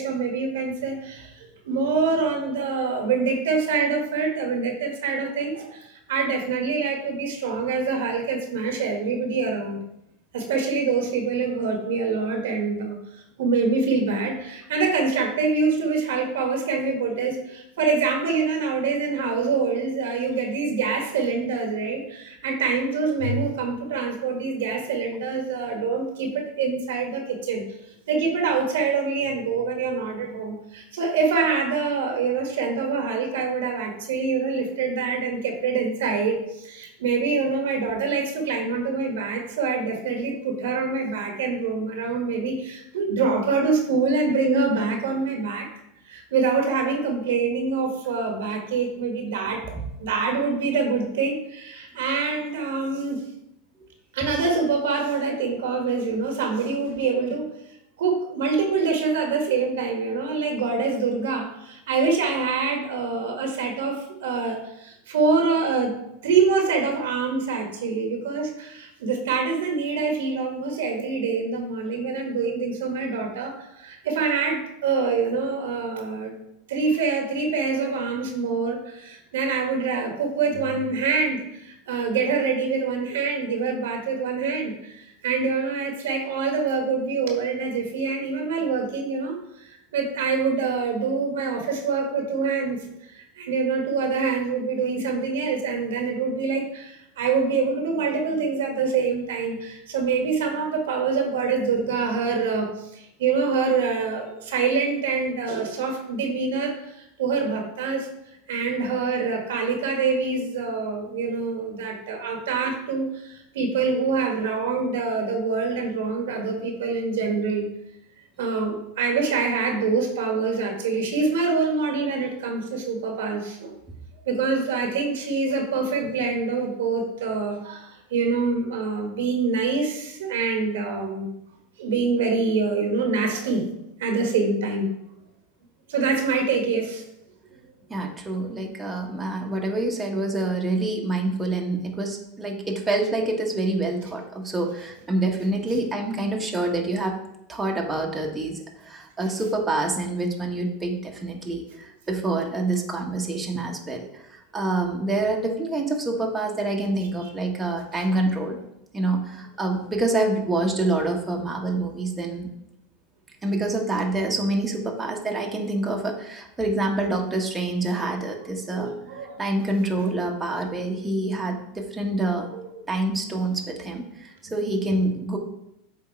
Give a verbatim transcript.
or maybe you can say more on the vindictive side of it, the vindictive side of things. I definitely like to be strong as a Hulk and smash everybody around, especially those people who hurt me a lot and uh, who made me feel bad. And the constructive use to which Hulk powers can be put is, for example, you know, nowadays in households, uh, you get these gas cylinders, right? At times, those men who come to transport these gas cylinders uh, don't keep it inside the kitchen. They keep it outside only and go when you're not at home. So if I had the you know strength of a Hulk, I would have actually you know lifted that and kept it inside. Maybe you know my daughter likes to climb onto my back, so I'd definitely put her on my back and roam around. Maybe drop her to school and bring her back on my back without having complaining of uh, backache. Maybe that that would be the good thing. And um, another superpower what I think of is you know somebody would be able to cook multiple dishes at the same time. You know, like Goddess Durga. I wish I had uh, a set of uh, four, uh, three more set of arms actually, because this, that is the need I feel almost every day in the morning when I'm doing things for my daughter. If I had, uh, you know, uh, three pair, three pairs of arms more, then I would uh, cook with one hand, uh, get her ready with one hand, give her bath with one hand, and you know, it's like all the work would be over in a jiffy. And even while working, you know, with I would uh, do my office work with two hands, and you know, two other hands would be doing something else, and then it would be like I would be able to do multiple things at the same time. So maybe some of the powers of Goddess Durga, her, uh, you know, her uh, silent and uh, soft demeanor to her bhaktas, and her uh, Kalika Devi's, uh, you know, that uh, avatar to people who have wronged uh, the world and wronged other people in general. Um, I wish I had those powers actually. She's my role model when it comes to superpowers because I think she's a perfect blend of both, uh, you know, uh, being nice and um, being very, uh, you know, nasty at the same time. So that's my take, yes. Yeah, true. Like um, uh, whatever you said was uh, really mindful, and it was like it felt like it is very well thought of. So I'm definitely, I'm kind of sure that you have thought about uh, these uh, superpowers and which one you'd pick definitely before uh, this conversation as well. Um, there are different kinds of superpowers that I can think of, like uh, time control. You know, uh, because I've watched a lot of uh, Marvel movies, then and because of that there are so many superpowers that I can think of. Uh, for example, Doctor Strange had uh, this uh, time control uh, power where he had different uh, time stones with him, so he can go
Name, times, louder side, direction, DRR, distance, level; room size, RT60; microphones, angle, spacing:
voice 1, 0.0-9.8 10.3-13.0 13.4-27.6 28.1-45.7 46.0-49.6 50.0-53.2 54.1-57.5 58.0-66.0 66.2-76.3 76.7-92.8 93.1-108.1 108.5-117.7 118.4-123.8 124.2-131.3 131.8-133.7 134.0-134.9 135.9-137.0 157.9-158.0 168.7-169.4 172.5-172.7, right 4 dB, 85° right, 3 dB, 1.4 m, -25 dB
voice 2, 137.9-147.2 147.5-158.6 158.9-162.5 163.4-168.9 169.4-172.5 172.9-175.4, right 2 dB, 15° right, 0 dB, 1.2 m, -26 dB
8.1 x 3.6 x 4.5 m, 0.81 s
supercardioid pair, 120°, 0 cm